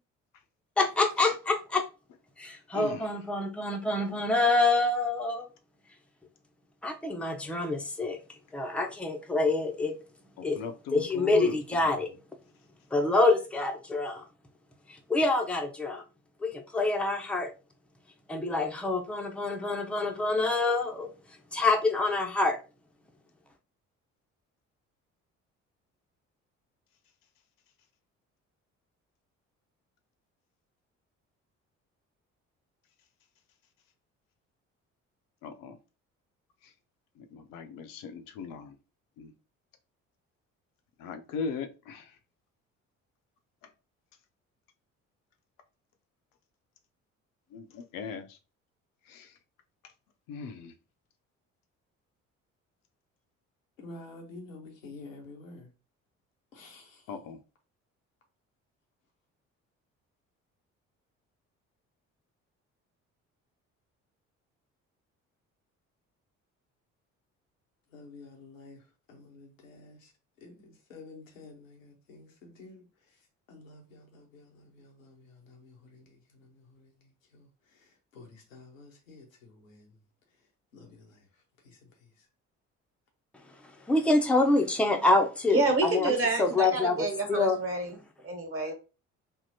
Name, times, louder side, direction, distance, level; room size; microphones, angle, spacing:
voice 1, 0.8-1.9 2.4-5.5 6.8-8.2 8.5-10.0 10.4-10.6 10.9-12.1 12.9-14.2 14.9-16.0 16.4-17.5 18.3-21.1 21.5-22.6 83.8-87.6, left 2 dB, 5° left, 0.6 m, -26 dB
voice 2, 10.4-11.5 35.4-35.8 37.3-38.7 39.2-39.3 41.0-42.0 47.5-48.2 49.1-49.3 50.3-50.7 57.1-57.4, left 5 dB, 60° left, 0.6 m, -38 dB
voice 3, 53.8-55.7 56.5-57.1 67.9-70.1 70.4-80.0 80.4-80.5 80.7-82.3, left 3 dB, 90° left, 0.8 m, -51 dB
voice 4, 85.5-87.9 88.2-88.7, right 3 dB, 35° right, 1.3 m, -28 dB
3.5 x 2.0 x 2.7 m
hypercardioid pair, 50°, 38 cm